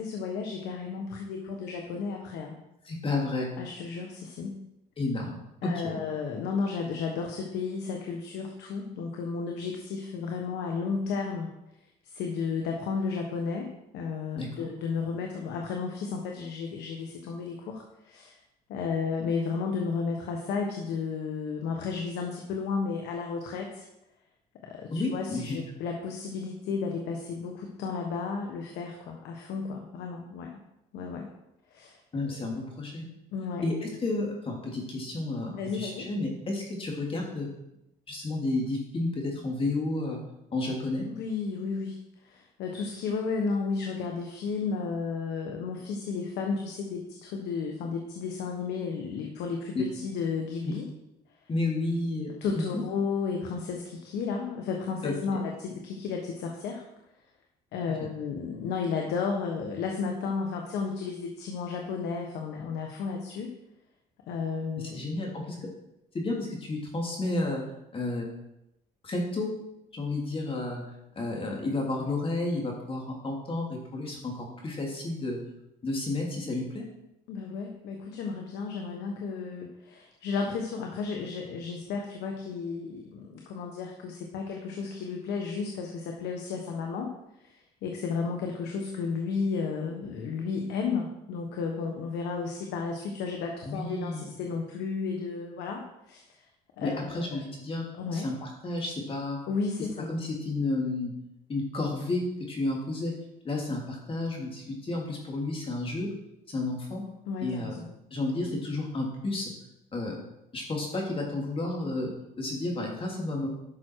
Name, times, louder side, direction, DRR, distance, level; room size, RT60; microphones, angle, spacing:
voice 1, 0.0-2.6 3.6-4.6 5.6-11.5 12.1-13.7 13.9-18.4 18.7-23.8 24.6-30.6 30.9-31.3 31.7-32.4 33.3-33.6 35.5-36.1 41.1-42.0 42.2-50.9 52.4-56.8 57.7-63.5 64.3-65.0 77.3-87.1 87.4-96.2 96.8-97.4 98.0-98.3 99.5-100.1 107.2-107.9, left 5 dB, 85° left, 2 dB, 1.3 m, -33 dB
voice 2, 2.8-3.5 5.0-5.4 5.6-6.0 14.3-14.7 24.9-25.6 32.1-33.1 33.6-37.5 38.1-40.2 40.5-41.0 49.7-49.8 50.6-50.7 51.5-52.8 55.0-55.1 57.9-58.1 64.9-65.5 66.1-67.6 67.9-68.3 69.0-69.5 69.9-70.8 71.2-75.4 75.8-76.8 93.6-94.3 96.8-97.8 98.1-99.4 100.1-101.1 101.5-103.1 103.4-106.1 106.5-107.0 107.4-107.8 108.1-109.5 109.9-110.2 110.5-113.5, left 2 dB, 30° left, -1 dB, 3.0 m, -31 dB
11.5 x 6.1 x 4.7 m, 0.88 s
cardioid pair, 110°, 17 cm